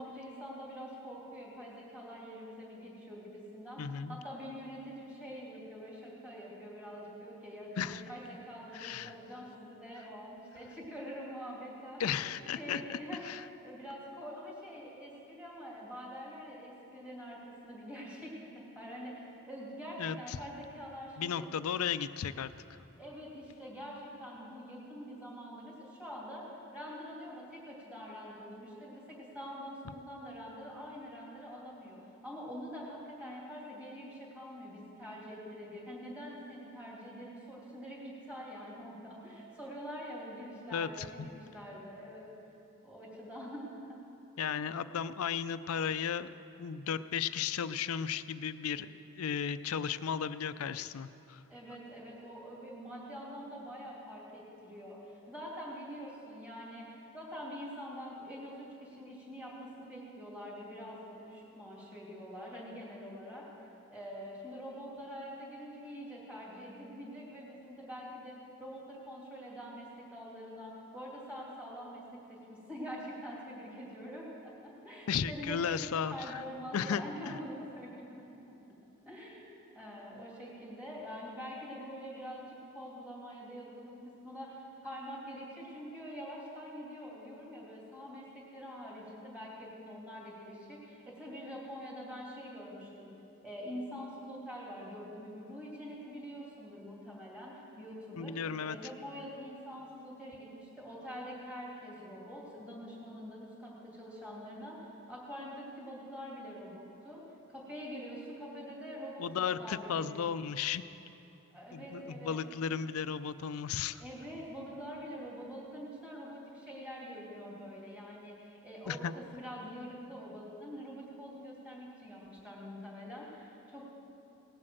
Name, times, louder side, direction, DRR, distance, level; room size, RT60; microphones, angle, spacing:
voice 1, 0.0-12.2 12.6-13.2 13.6-21.5 23.0-26.5 26.7-42.3 42.8-44.0 51.5-63.4 63.9-68.3 68.6-78.4 79.0-93.1 93.4-98.3 98.6-107.2 107.5-110.2 111.5-112.4 114.0-123.8, equal, 5° right, -5 dB, 2.9 m, -45 dB
voice 2, 3.8-4.2 7.8-8.0 8.7-9.1 12.0-13.0 13.2-13.4 20.0-20.4 21.2-22.8 40.7-41.3 44.4-46.3 46.6-48.9 49.1-51.4 75.1-76.4 76.7-77.4 98.2-98.8 109.2-110.8 111.7-114.0 118.9-119.1, left 7 dB, 80° left, 13 dB, 0.4 m, -35 dB
18.0 x 7.6 x 7.8 m, 3.0 s
head